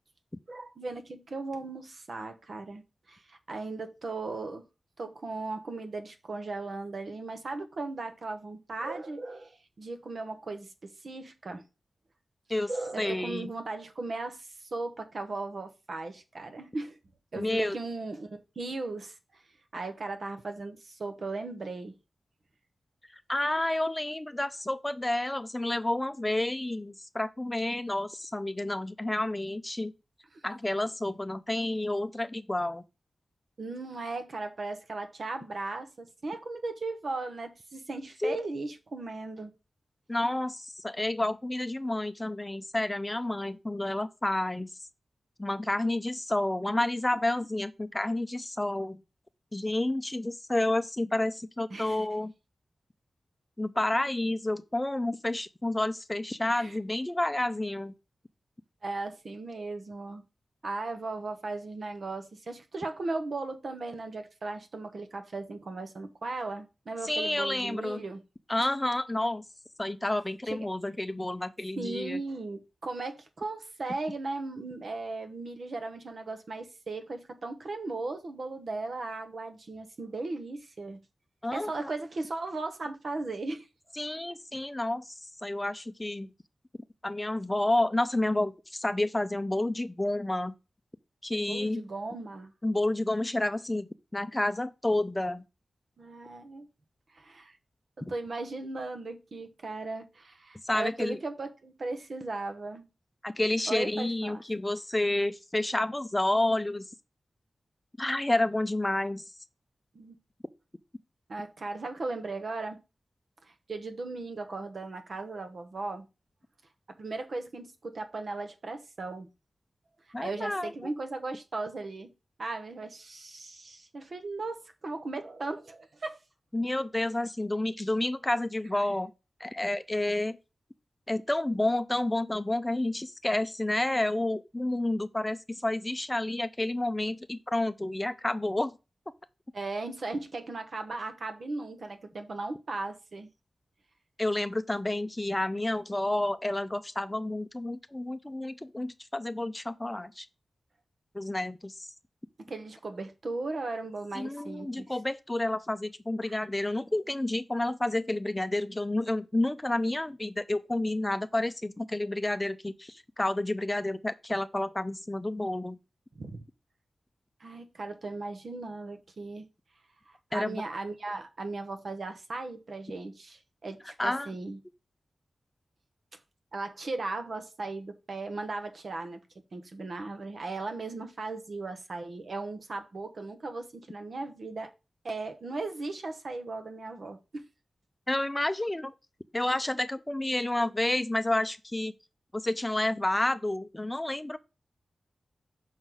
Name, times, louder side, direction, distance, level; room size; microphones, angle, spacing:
voice 1, 0.5-2.8 3.1-4.6 5.0-11.6 12.7-17.0 17.3-19.4 19.7-21.9 33.6-39.5 51.7-52.1 56.5-56.8 58.8-60.2 60.6-68.2 70.5-70.7 71.8-81.0 81.5-83.7 91.5-92.5 96.0-96.7 97.1-97.6 98.0-102.9 103.7-104.4 109.9-110.1 111.3-112.8 113.4-116.1 117.0-119.3 120.2-122.1 122.4-126.2 139.5-143.3 152.5-154.9 156.2-156.4 166.1-166.4 167.4-169.5 170.1-174.6 176.5-179.2 179.5-184.7 185.0-187.4, right 3 dB, 65° right, 1.2 m, -37 dB
voice 2, 13.0-13.5 17.4-17.8 23.3-29.9 30.4-32.8 38.2-38.4 40.1-44.7 45.4-49.0 49.5-52.3 53.6-57.9 67.0-68.0 68.5-69.4 69.8-72.2 81.4-81.9 84.0-85.1 85.4-86.3 87.0-90.5 91.2-91.8 92.6-95.4 100.7-101.2 103.2-106.9 108.0-109.2 120.1-120.9 126.5-129.1 129.4-130.4 131.1-138.7 144.2-150.3 151.1-151.9 154.1-165.8 170.3-170.6 174.0-174.3 188.1-188.9 189.3-191.9 192.3-194.4, left 1 dB, 15° left, 0.5 m, -30 dB
6.4 x 3.9 x 6.2 m
wide cardioid pair, 75°, 0 cm